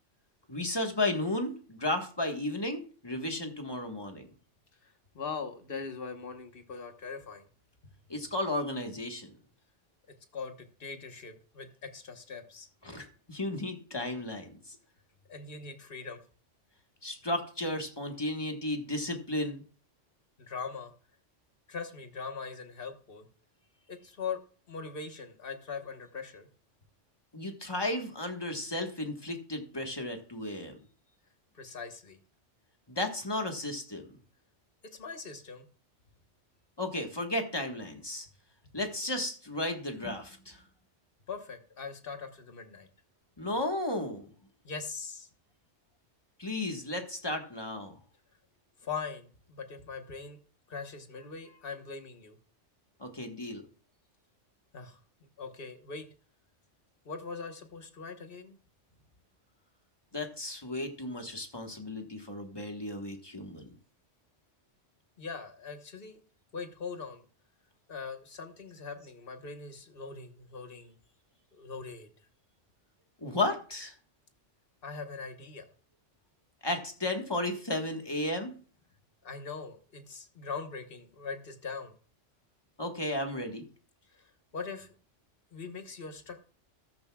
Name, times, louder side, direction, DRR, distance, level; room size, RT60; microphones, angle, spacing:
voice 1, 0.5-4.3 8.1-9.3 12.8-14.8 17.0-19.6 27.3-30.8 32.9-34.0 36.8-38.3 38.7-40.6 43.4-44.3 46.4-47.9 53.0-53.6 60.1-63.8 73.2-73.9 76.6-78.5 82.8-83.6, left 1 dB, 20° left, 4 dB, 1.4 m, -34 dB
voice 2, 4.8-7.5 10.3-12.7 15.3-16.2 20.4-20.9 21.7-23.3 23.9-24.4 24.7-26.5 31.5-32.2 35.0-35.6 41.3-42.9 44.6-45.3 48.8-50.4 50.7-52.4 54.7-55.0 55.4-56.1 57.0-58.6 65.2-66.2 66.5-67.2 67.9-71.0 71.5-72.1 74.8-75.6 79.2-81.9 84.1-84.9 85.5-86.4, left 5 dB, 50° left, 7 dB, 1.4 m, -41 dB
13.5 x 11.0 x 2.3 m, 0.40 s
omnidirectional pair, 1.2 m